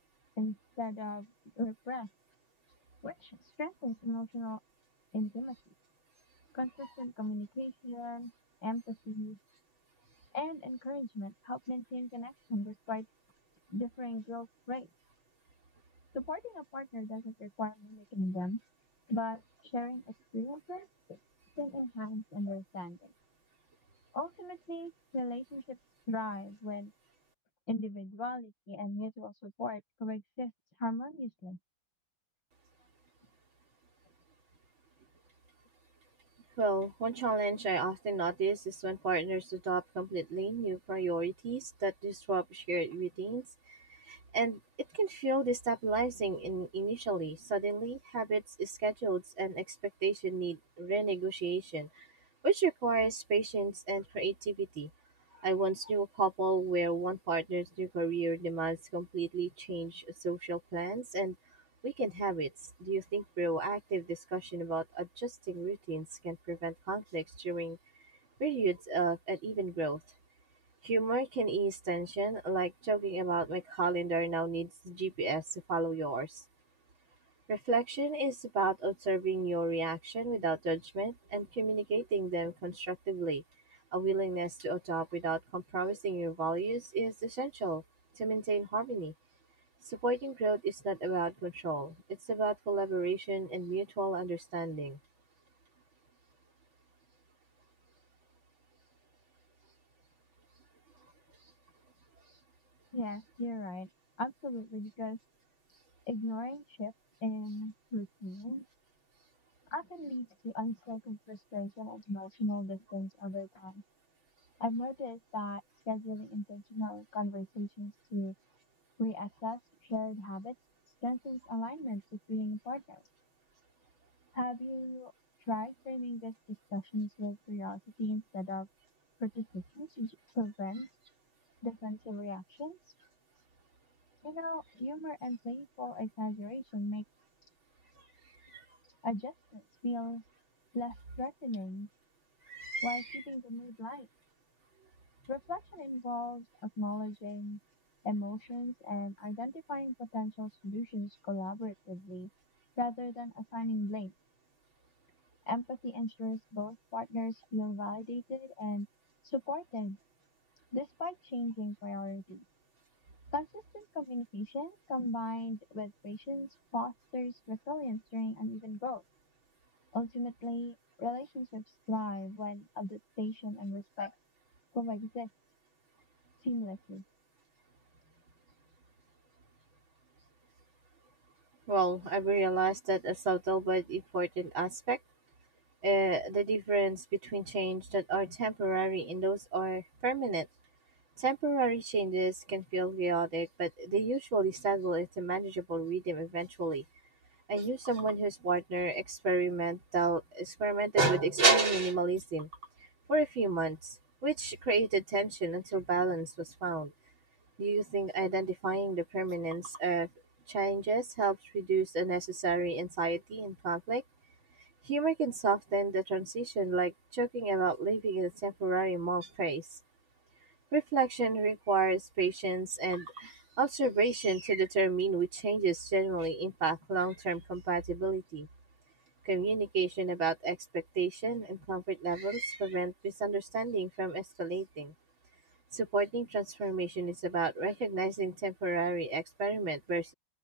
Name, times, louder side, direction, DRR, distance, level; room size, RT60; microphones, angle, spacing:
voice 1, 0.4-1.3 1.6-2.1 3.0-4.6 5.1-5.6 6.5-8.3 8.6-9.4 10.3-13.1 13.7-14.9 16.1-18.6 19.1-21.2 21.6-23.1 24.1-25.8 26.1-26.9 27.7-30.5 30.8-31.6 102.9-103.9 104.2-105.2 106.1-106.9 107.2-108.6 109.7-113.8 114.6-118.3 119.0-120.5 121.0-123.0 124.3-125.1 125.5-128.7 129.2-130.9 131.6-132.8 134.2-137.0 139.0-140.2 140.7-141.9 142.8-144.1 145.3-147.6 148.0-152.3 152.8-154.1 155.5-158.9 159.2-160.0 160.7-162.4 163.3-169.0 169.9-174.1 174.7-175.3 176.4-177.0, left 1 dB, 65° left, 7.6 m, -37 dB
voice 2, 36.6-43.5 44.1-44.6 45.0-49.6 50.0-52.0 52.4-54.9 55.3-61.3 61.8-62.5 62.8-67.8 68.4-70.0 70.8-75.4 75.7-76.4 77.5-83.4 83.9-87.8 88.2-89.1 89.9-95.0 138.5-138.6 142.5-143.2 181.7-185.0 185.8-190.5 191.2-196.8 197.5-202.5 203.1-204.0 204.2-206.9 207.6-210.1 210.5-214.0 214.8-219.7 220.7-228.5 229.2-234.9 235.7-240.1, right 3 dB, 85° right, 4.9 m, -31 dB
open air
omnidirectional pair, 2.1 m